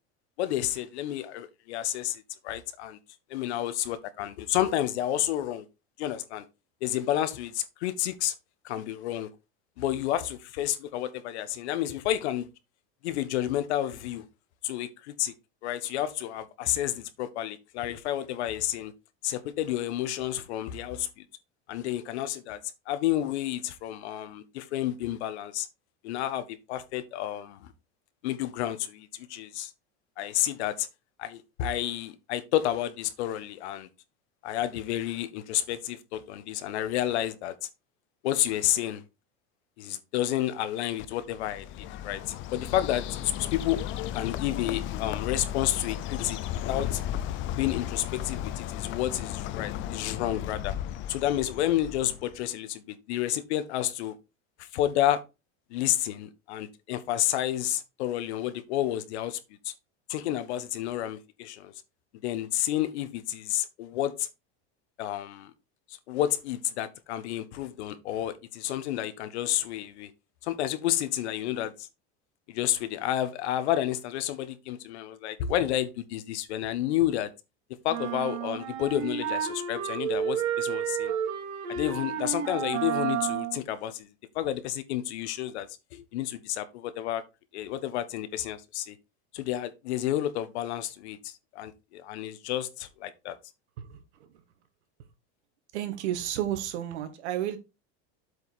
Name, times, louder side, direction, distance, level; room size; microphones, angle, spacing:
voice 1, 0.4-3.0 3.3-5.7 6.0-6.4 6.8-8.3 8.6-9.3 9.8-12.5 13.0-14.3 14.6-15.3 15.6-18.9 19.2-21.2 21.7-22.6 22.9-25.7 26.0-27.7 28.2-29.7 30.2-30.9 31.2-33.9 34.4-37.7 38.2-39.0 39.8-43.8 44.1-46.4 46.7-47.0 47.6-50.7 51.1-54.2 54.6-55.2 55.7-59.4 59.6-59.7 60.1-61.7 62.2-64.3 65.0-65.5 66.1-70.1 70.4-71.7 72.5-77.3 77.8-81.1 81.7-84.1 84.3-87.2 87.5-89.0 89.3-93.4, left 12 dB, 80° left, 1.3 m, -30 dB
Bird, 41.0-52.4, left 11 dB, 35° left, 0.6 m, -35 dB
sound 1, 77.9-83.6, right 9 dB, 50° right, 2.9 m, -31 dB
voice 2, 95.7-97.6, right 11 dB, 85° right, 2.0 m, -31 dB
7.9 x 5.0 x 4.1 m
supercardioid pair, 145°, 33 cm